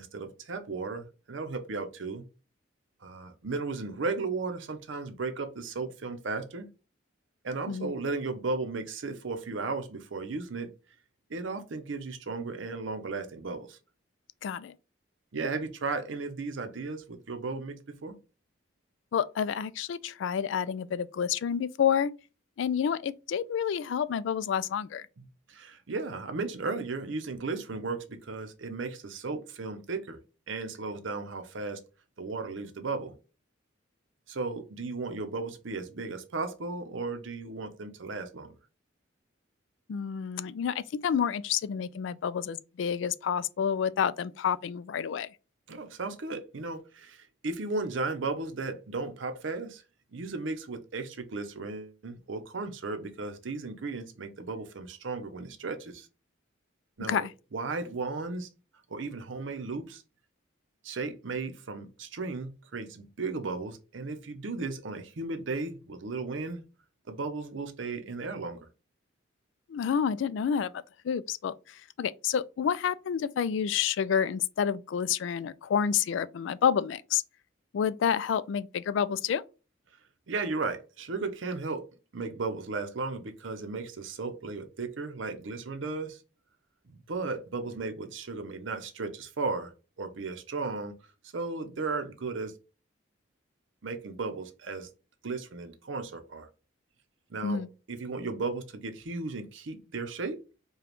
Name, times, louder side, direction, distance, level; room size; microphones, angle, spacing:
voice 1, 0.0-2.2 3.0-6.7 7.4-10.7 11.3-13.8 15.3-17.8 18.0-18.1 25.2-30.2 30.5-31.8 32.2-33.2 34.3-38.5 45.7-49.8 50.1-56.1 57.0-57.3 57.5-58.5 58.9-60.0 60.8-66.6 67.1-68.7 80.3-81.8 82.1-86.2 86.9-89.7 90.0-90.9 91.3-92.5 93.8-94.9 95.2-96.5 97.3-97.6 97.9-100.4, right 3 dB, 70° right, 0.6 m, -35 dB
voice 2, 14.4-14.8 19.1-22.1 22.6-25.1 39.9-45.3 57.0-57.3 69.7-77.2 77.7-79.4 97.4-97.7, left 7 dB, 70° left, 0.3 m, -29 dB
5.0 x 2.3 x 3.0 m
head